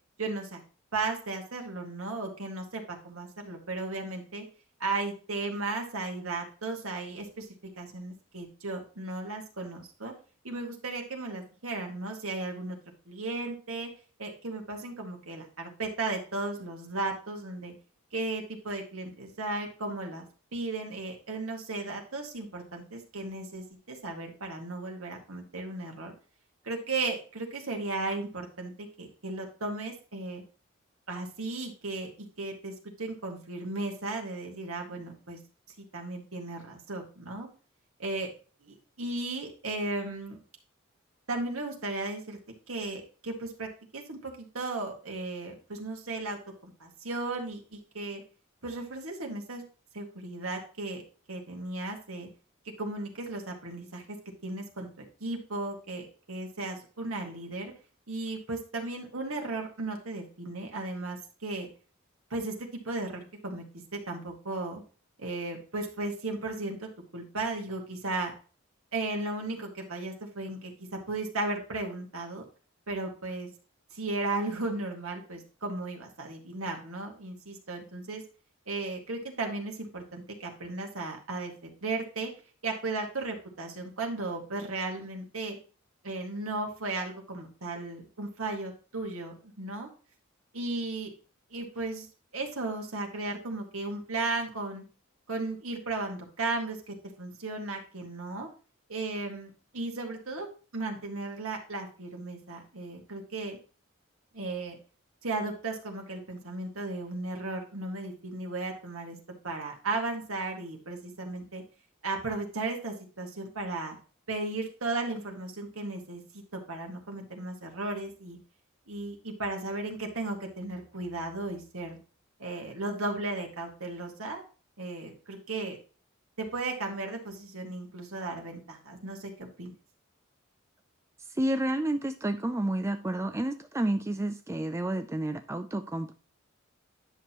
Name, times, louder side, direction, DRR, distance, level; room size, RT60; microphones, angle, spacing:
voice 1, 0.2-0.6 0.9-4.4 4.8-7.5 7.8-10.1 10.4-12.8 13.1-13.9 14.2-17.7 18.1-20.3 20.5-26.1 26.6-30.4 31.1-35.4 35.9-37.5 38.0-38.3 38.6-40.4 41.3-42.4 42.7-48.2 48.6-49.6 49.9-51.0 51.3-52.3 52.8-54.0 54.4-57.7 58.1-61.7 62.3-63.6 63.9-64.8 65.2-68.3 68.9-72.4 72.9-73.5 73.9-78.2 78.7-81.5 81.8-82.3 82.6-85.6 86.0-89.9 90.5-91.1 91.5-92.1 92.3-94.8 95.3-98.5 98.9-103.6 104.3-104.8 105.2-109.2 109.4-111.6 112.0-114.0 114.3-116.2 116.5-118.4 118.9-122.0 122.4-124.4 124.8-125.8 126.4-129.7, right 2 dB, 80° right, 2 dB, 2.0 m, -35 dB
voice 2, 131.3-136.1, right 1 dB, 15° right, 7 dB, 0.4 m, -30 dB
10.0 x 6.4 x 3.0 m, 0.37 s
head